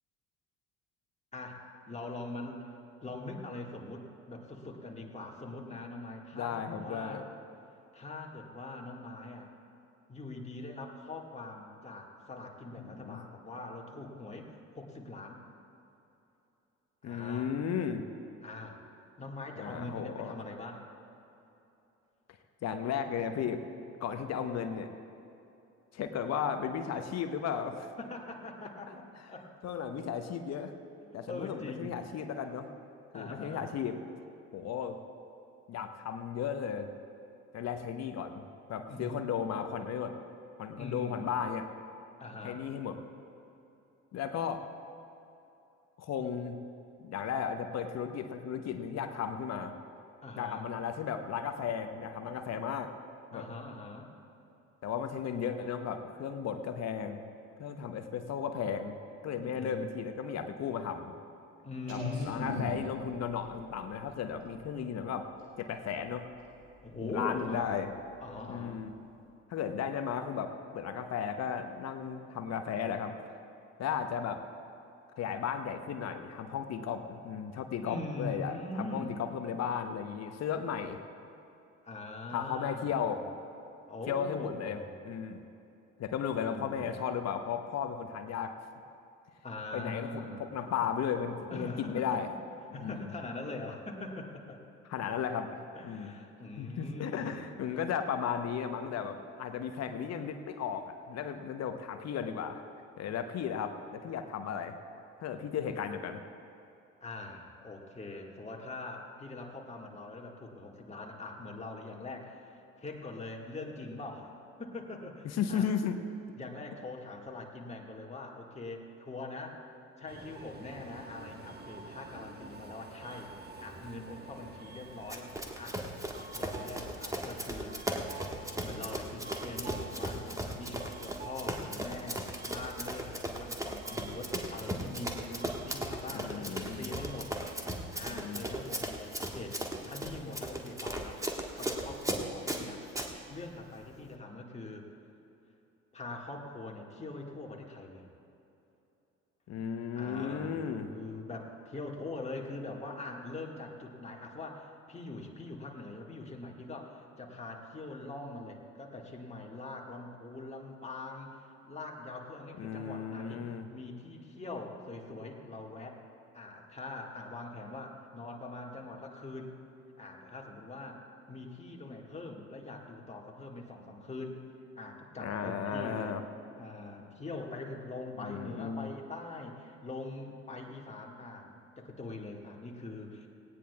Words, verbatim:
อ่ะเราลองมันลองนึกอะไรสมมุติแบบสุดๆกันดีกว่าสมมุตินะน้องไม้ถ้าได้เกิดว่าครับได้ถ้าเกิดว่าน้องไม้อ่ะอยู่ดีๆได้รับข้อความจากสลากกินแบ่งรัฐบาลบอกว่าเราถูกหวยหกสิบล้านอือ่ามอ่าน้องไม้จะอ่าเอาเงินโห อันเนี้ยไปทำอะไรบ้างอย่างแรกเลยนะพี่ก่อนที่จะเอาเงินเนี่ยเช็คก่อนว่าเป็นมิจฉาชีพหรือเปล่า ช่วงหลังมิจฉาชีพเยอะแต่สเออมมติผมจริงไม่ใช่มิจฉาชีพแล้วกันเนาะผอ่ามไม่ใช่มิจฉาชีพโหอยากทำเยอะเลยแต่แรกใช้หนี้ก่อนแบบอืมซื้อคอนโดมาผ่อนไม่หมดผ่อนคอนโดอืมผ่อนบ้านเนี่ยอ่าฮะใช้หนี้ให้หมดแล้วก็คงอย่างแรกอาจจะเปิดธุรกิจสักธุรกิจหนึ่งที่อยากทำขึ้นมาอ่าฮะอยากทำมานานแล้วใช่แบบร้านกาแฟอยากทำร้านกาแฟมากแบบ อ่าฮะอ่าฮะแต่ว่ามันใช้เงินเยอะเนอะแบบเครื่องบดก็แพงเครื่องทำเอสเปรสโซ่ก็แพงก็เลยไม่ได้เริ่มทันทีแล้วก็ไม่อยากไปกู้มาทอืำแบบร้านกาแฟที่ลงมทุนหน่อๆต่ำๆนะถ้าเกิดแบบมีเครื่องนี้เนี่ยก็เจ็ดแปดแสนเนาะโอ้โหล้านหนึ่งได้อ่าฮะอืมอ่าฮะถ้าเกิดได้ได้มาคงแบบเปิดร้านกาแฟแล้วก็นั่งทำกาแฟแหละครับแล้วอาจจะแบบขยายบ้านใหญ่ขึ้นหน่อยทำห้องตีกอล์ฟอืมชอบตีกออืล์ฟก็เลยอยากทำห้องตีกอล์ฟเพิ่มในบ้านอะไรอย่างนี้ซื้อรถใหม่อ่พาพ่อาแม่เที่ยวโอ้เที่ยวให้หมดเลยอืม แต่ก็ไม่รู้กันว่าพ่อแม่ชอบหรือเปล่าเพราะพ่อเป็นคนทานยากอ่ไปไหนก็า พกน้ำปลาไปด้วยมันไม่งั้นกินไม่ได้อืม ขนาดนั้นเลยเหรอ ขนาดนั้นแหละครับอืม อืม มันก็จะประมาณนี้นะมั้งแต่แบบอาจจะมีแผนกว่านี้ยังนึกไม่ออกอ่ะแล้วแล้วเดี๋ยวถามพี่ก่อนดีกว่าเออแล้วพี่นะครับแล้วพี่อยากทำอะไรถ้าเกิดพี่เจอเหตุการณ์เดียวกันอ่าโอเคสมมติว่าถ้าพี่ได้รับข้อความเหมือนเราแล้วแบบถูกไปหกสิบล้านอ่ะเหมือนเราเลยอย่างแรกเช็คก่อนเลยเรื่องจริงเปล่าอ่ะอย่างแรกโทรถามสลากกินแบ่งก่อนเลยว่าโอเคชัวร์นะใช่ชื่อผมแน่นะอะไรเงี้ยโอเคถ้าการันตีมาแล้วว่าใช่อ่ะเงินโอนเข้าบัญชีเรียบร้อยอ่ะอย่างแรกก็คือเหมือนเราคือเคลียร์หนี้ก่อนว่าหนี้กับพ่อกับแม่บ้านเลขหรือว่าอะไรที่มีที่บ้าน อืตีให้หมมดอ่าในเรื่องของโอเคถ้าหนี้หมดก็คือไปเอาครอบครัวออกเนี่ยเรื่องถัดไปที่พี่จะทำก็คือพาครอบครัวเนี่ยเที่ยวให้ทั่วประเทศไทยเลยอือ่ามคือแบบเที่ยวทั่วเลยคือแบบว่าอ่าเริ่มจากจุดไหนอ่ะเพราะว่าพี่อยู่พี่อยู่ภาคเหนือใช่ไหมพี่อยู่เชียงใหม่พี่ก็จะพาเที่ยวล่องมาเลยตั้งแต่เชียงใหม่ลากลำพูนลำปางลากยาวคืออันนี้อืคือจังหวัดไหนมีมที่เที่ยวสวยๆเราแวะอ่าถ้าอ่าวางแผนว่านอนประมาณจังหวัดละคืนอ่าแต่ถ้าสมมุติว่ามีที่ตรงไหนเพิ่มและอยากอยู่ต่อก็เพิ่มเป็นสองสามคืนอ่าก็จัดอ่เต็มที่าเลยอ่าเที่ยวเต็มลงไปอืเหนือไปมใต้ ลงไปอีสานอ่าจะกระจุยเลยอ่านี่คือ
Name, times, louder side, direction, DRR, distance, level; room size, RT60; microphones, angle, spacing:
voice 1, 1.3-2.7 3.0-7.3 7.9-9.5 10.1-15.4 17.0-17.5 18.4-18.8 19.2-20.9 28.0-29.5 31.0-32.1 33.1-33.7 38.9-39.3 40.8-41.3 42.2-42.7 50.2-50.7 53.3-54.1 59.4-59.9 61.6-62.7 66.8-67.9 68.2-68.9 77.8-79.3 81.8-83.0 83.9-85.0 86.4-86.9 89.4-90.5 91.5-92.2 92.7-94.6 95.7-97.4 107.0-112.4 112.8-114.3 114.6-115.7 116.4-119.6 120.0-123.3 123.6-125.8 126.3-127.8 128.6-137.4 137.9-141.2 141.6-142.9 143.3-144.9 145.9-148.1 149.9-166.0 166.3-169.6 170.0-174.4 174.8-176.2 176.6-183.3, left 2 dB, 15° left, 0 dB, 1.8 m, -43 dB
voice 2, 6.3-7.2 12.8-13.3 17.0-18.0 19.6-20.3 22.6-24.9 25.9-27.9 29.6-30.7 31.1-32.7 33.1-34.0 34.5-35.0 35.7-36.9 37.5-38.4 38.7-40.1 40.6-41.7 42.4-43.0 44.1-44.6 46.0-46.6 47.0-49.7 50.4-52.9 53.3-53.5 54.8-57.3 57.6-59.0 59.2-61.1 61.9-65.3 65.6-66.3 67.0-67.9 68.5-68.9 69.5-73.2 73.8-74.4 75.2-81.0 82.3-83.2 84.1-84.8 85.0-85.4 86.0-88.5 89.7-92.3 92.7-93.1 94.9-96.1 96.6-102.6 103.0-104.8 105.2-106.2 115.2-116.0 136.1-136.9 138.0-138.4 149.5-150.9 162.6-163.7 175.2-176.2 178.2-178.9, left 8 dB, 40° left, 8 dB, 0.9 m, -35 dB
Clock, 61.8-69.3, left 1 dB, 90° right, 2.0 m, -43 dB
Subway metro underground, 120.1-138.1, right 3 dB, 25° right, 1.4 m, -50 dB
Run, 125.1-143.1, right 1 dB, 10° right, 1.5 m, -37 dB
18.5 x 17.0 x 2.4 m, 2.8 s
figure-of-eight pair, 55°, 39 cm